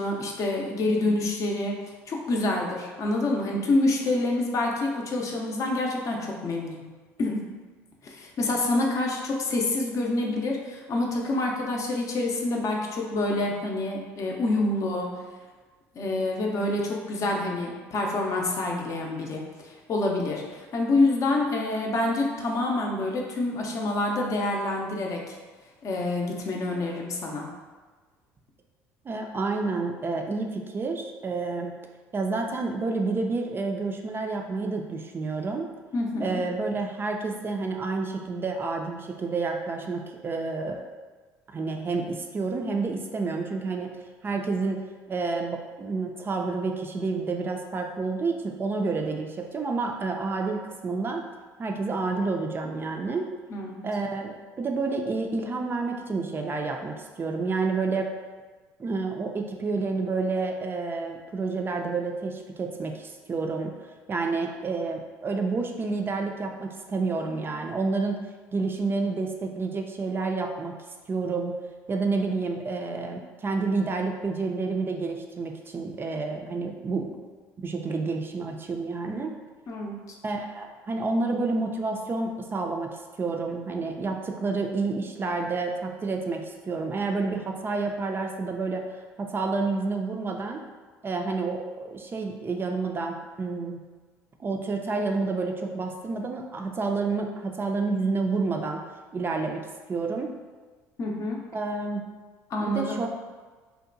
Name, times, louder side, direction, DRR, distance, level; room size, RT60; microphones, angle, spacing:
voice 1, 0.0-1.7 2.1-6.8 7.2-7.4 8.0-15.1 15.9-25.4 25.8-27.5 35.9-36.4 53.5-53.8 79.7-80.2 101.0-101.4 102.5-103.0, left 2 dB, 45° left, 0 dB, 0.5 m, -27 dB
voice 2, 29.1-31.7 32.1-35.7 36.2-40.8 41.5-43.9 44.2-44.8 45.1-51.2 51.6-53.3 53.8-58.1 58.8-63.7 64.1-68.2 68.5-70.7 71.1-71.5 71.9-77.1 77.6-79.3 80.2-90.6 91.0-93.8 94.4-98.8 99.1-99.6 99.9-100.3 101.5-102.0 102.6-103.1, right 3 dB, 30° right, 3 dB, 0.3 m, -29 dB
2.7 x 2.1 x 2.5 m, 1.4 s
hypercardioid pair, 70°, 7 cm